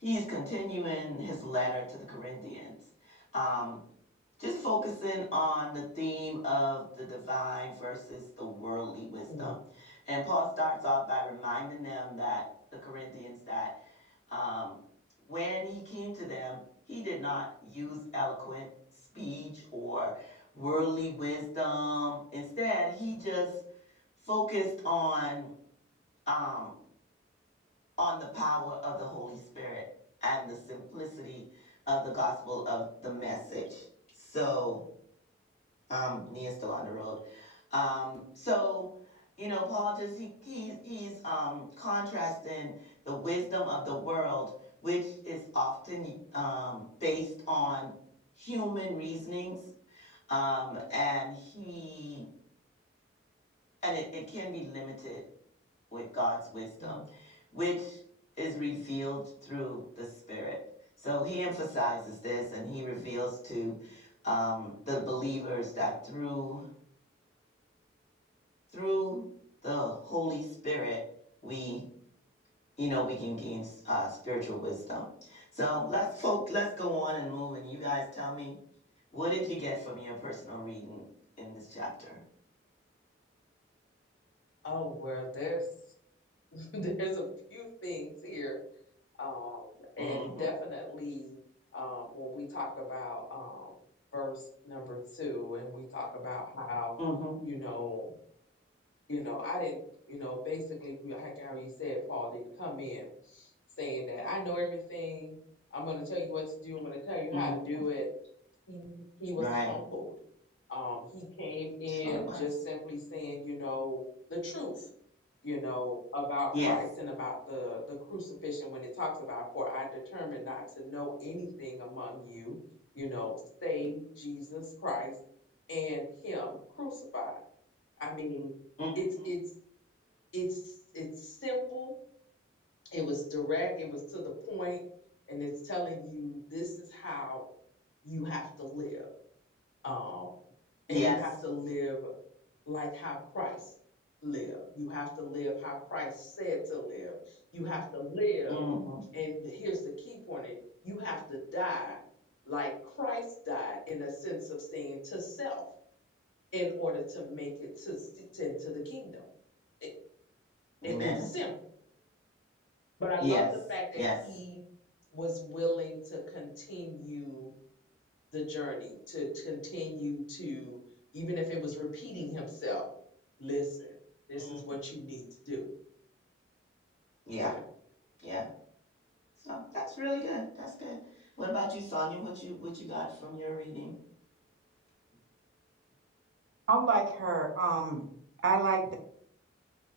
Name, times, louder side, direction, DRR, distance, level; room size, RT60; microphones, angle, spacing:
voice 1, 0.0-2.7 3.0-3.8 4.4-12.4 12.8-14.0 14.3-14.8 15.3-16.6 16.9-18.7 19.1-23.5 24.2-25.5 26.3-26.7 28.0-29.8 30.2-33.8 34.2-34.8 35.9-44.5 44.8-47.9 48.4-49.6 49.9-52.2 53.8-55.2 55.9-58.0 58.4-60.6 61.0-66.7 68.7-69.2 69.6-71.0 71.4-71.8 72.8-78.6 79.1-81.0 81.4-82.2 90.0-90.5 97.0-97.4 107.3-107.6 109.4-109.7 111.9-112.4 116.5-116.8 128.8-129.0 140.9-141.1 148.5-149.0 160.8-161.3 163.2-163.5 164.0-164.1 174.4-174.8 177.3-177.5 178.2-178.5 179.4-183.9, left 1 dB, 35° left, -7 dB, 1.3 m, -34 dB
voice 2, 84.6-85.6 86.5-88.6 89.2-89.7 90.0-91.4 91.7-93.7 94.1-96.9 97.4-98.1 99.1-99.8 100.1-103.1 103.3-103.5 103.8-105.4 105.7-108.1 108.7-110.1 110.7-114.0 114.3-114.8 115.4-122.6 122.9-123.4 123.6-125.1 125.7-127.4 128.0-128.5 129.0-129.4 130.3-131.9 132.9-134.8 135.3-137.5 138.0-139.1 139.8-140.3 140.9-142.1 142.7-143.6 144.2-147.2 147.5-148.7 149.1-150.6 150.8-152.0 152.5-155.6 156.5-159.2 159.8-159.9 160.8-161.5 163.0-163.4 163.7-164.6 165.1-167.5 168.3-170.8 171.1-172.9 173.4-173.9 174.3-175.7 177.4-177.6, left 1 dB, 80° left, -1 dB, 0.8 m, -37 dB
voice 3, 186.7-188.0 188.4-189.0, right 4 dB, 75° right, 4 dB, 0.4 m, -27 dB
2.7 x 2.2 x 2.5 m, 0.63 s
head